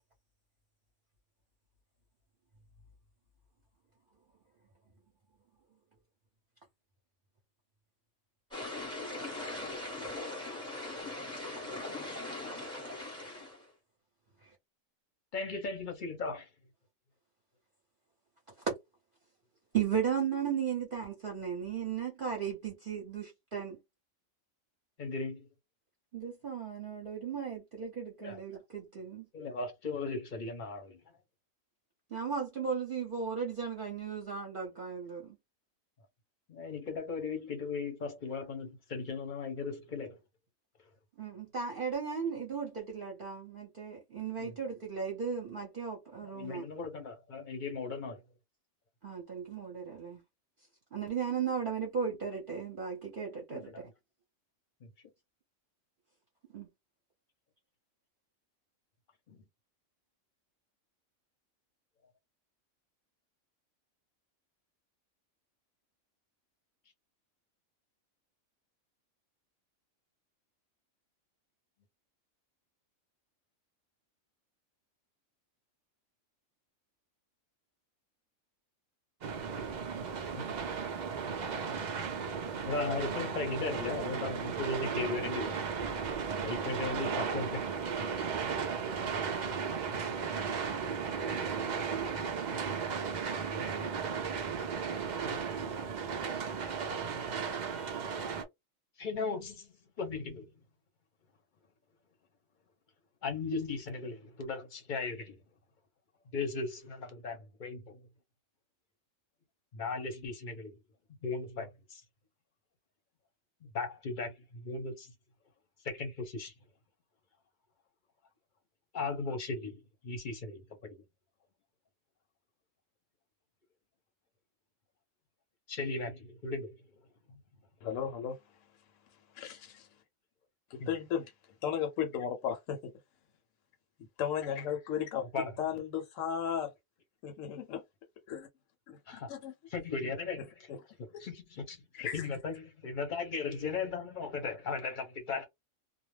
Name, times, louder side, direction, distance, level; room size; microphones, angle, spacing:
sound 1, 8.5-13.7, left 2 dB, 5° left, 0.9 m, -40 dB
voice 1, 15.3-16.5 25.0-25.5 28.2-28.4 29.3-31.0 36.5-40.2 44.4-44.5 46.2-48.2 53.5-53.6 54.8-54.9 59.3-59.4 80.3-80.5 82.6-85.6 86.4-87.7 99.0-100.5 103.2-105.4 106.3-108.0 109.7-110.8 111.2-112.0 113.6-115.1 115.8-116.5 118.9-121.0 125.7-126.8 127.3-127.4 130.8-130.9 135.3-135.5 139.1-139.3 139.7-140.7 141.2-145.5, left 4 dB, 45° left, 0.7 m, -37 dB
voice 2, 19.7-23.8 26.1-29.3 32.1-35.4 41.2-46.6 49.0-50.2 50.9-53.7 56.5-56.7, right 7 dB, 50° right, 0.8 m, -36 dB
sound 2, 79.2-98.4, right 6 dB, 70° right, 0.4 m, -35 dB
voice 3, 127.8-128.4 129.3-129.9 130.7-131.3 131.6-132.9 134.2-135.3 135.6-136.7 137.2-137.8 138.3-138.5 139.3-139.5 140.7-140.8 141.9-142.3, left 8 dB, 75° left, 0.9 m, -35 dB
2.3 x 2.0 x 3.1 m
omnidirectional pair, 1.4 m